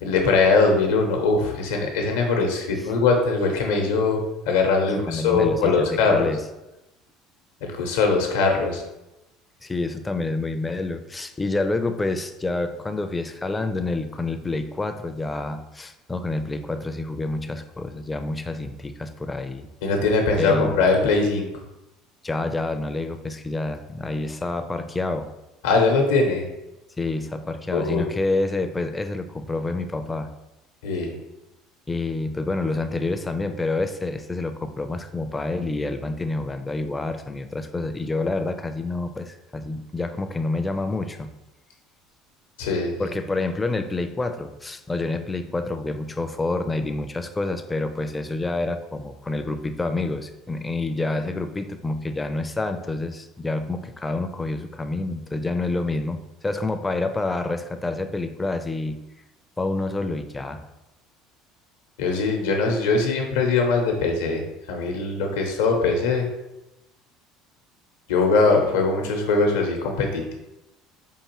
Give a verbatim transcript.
El de Preda dos mil uno, uf, ese, ese Need for Speed muy guate fue el que me hizo agarrarle el Más o gusto menos por sí, ya los sé cuál carros. es. El gusto de los carros. Sí, eso también es muy melo. Y ya luego, pues, ya cuando fui escalando en el, con el Play cuatro ya, no, con el Play cuatro sí jugué muchas cosas, ya muchas cinticas por ahí. Y no tiene pensado Pero comprar el Play cinco. ya, ya, no le digo, pues que ya ahí está parqueado. Ah, ya lo tiene. Sí, está parqueado, sino Ujú. que ese, pues, ese lo compró fue mi papá. Sí. Y pues bueno, los anteriores también, pero este, este se lo compró más como para él y él mantiene jugando ahí Warzone y otras cosas. Y yo la verdad casi no, pues casi ya como que no me llama mucho. Sí. Porque por ejemplo en el Play cuatro no, yo en el Play cuatro jugué mucho Fortnite y muchas cosas, pero pues eso ya era como con el grupito de amigos. Y ya ese grupito como que ya no está, entonces ya como que cada uno cogió su camino, entonces ya no es lo mismo. O sea, es como para ir a para rescatarse películas así para uno solo y ya. Yo sí, yo no, yo siempre he sido más de P C. A mí lo que es todo P C, yo jugaba, juego muchos juegos así competitivos.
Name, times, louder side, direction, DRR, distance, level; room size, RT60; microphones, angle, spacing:
voice 1, 0.0-4.2 4.5-6.3 7.6-8.8 19.8-21.5 25.6-26.4 27.7-28.1 30.8-31.2 42.6-43.1 62.0-64.4 64.7-66.3 68.1-70.3, left 4 dB, 80° left, 2 dB, 0.7 m, -21 dB
voice 2, 4.9-6.4 9.6-19.7 20.4-20.7 22.2-25.3 27.0-30.3 31.9-41.3 43.0-59.0 59.6-60.6, left 2 dB, 15° left, 8 dB, 0.4 m, -28 dB
4.7 x 2.6 x 2.9 m, 0.95 s
hypercardioid pair, 80°, 0 cm